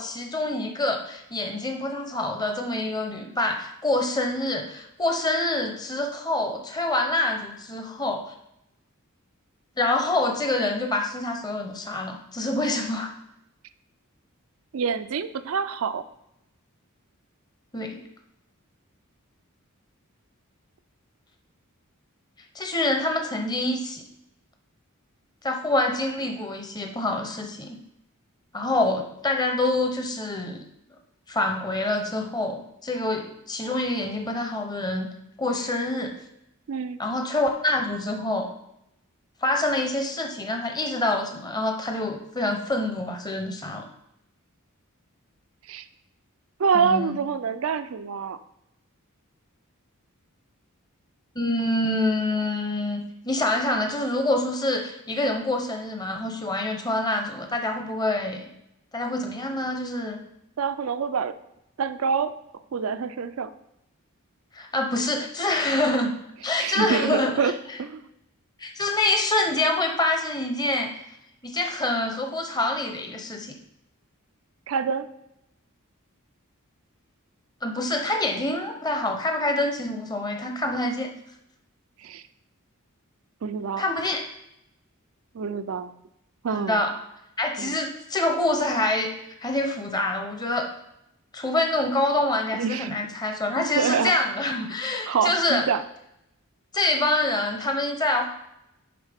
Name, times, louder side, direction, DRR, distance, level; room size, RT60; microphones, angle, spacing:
voice 1, 0.0-8.3 9.8-13.1 17.7-18.0 22.5-24.0 25.4-27.8 28.5-30.6 31.3-35.1 35.4-36.1 37.0-38.5 39.4-43.9 46.7-47.2 51.3-58.5 58.9-60.2 64.5-66.1 66.4-67.3 68.6-70.9 71.4-73.5 77.6-81.1 83.8-84.3 86.5-86.9 87.4-89.1 89.4-90.7 91.3-95.7 96.7-98.3, left 2 dB, 20° left, 3 dB, 0.8 m, -26 dB
voice 2, 14.7-16.0 36.7-37.0 45.7-45.9 46.6-48.4 60.6-61.3 61.8-62.3 62.7-63.5 66.6-67.5 67.8-68.0 74.7-75.1 82.0-82.2 83.4-83.8 85.3-85.9 86.4-86.8 87.6-87.8 92.5-93.0 93.6-94.2 95.1-95.8, right 6 dB, 65° right, 12 dB, 0.4 m, -26 dB
11.0 x 4.0 x 3.5 m, 0.81 s
head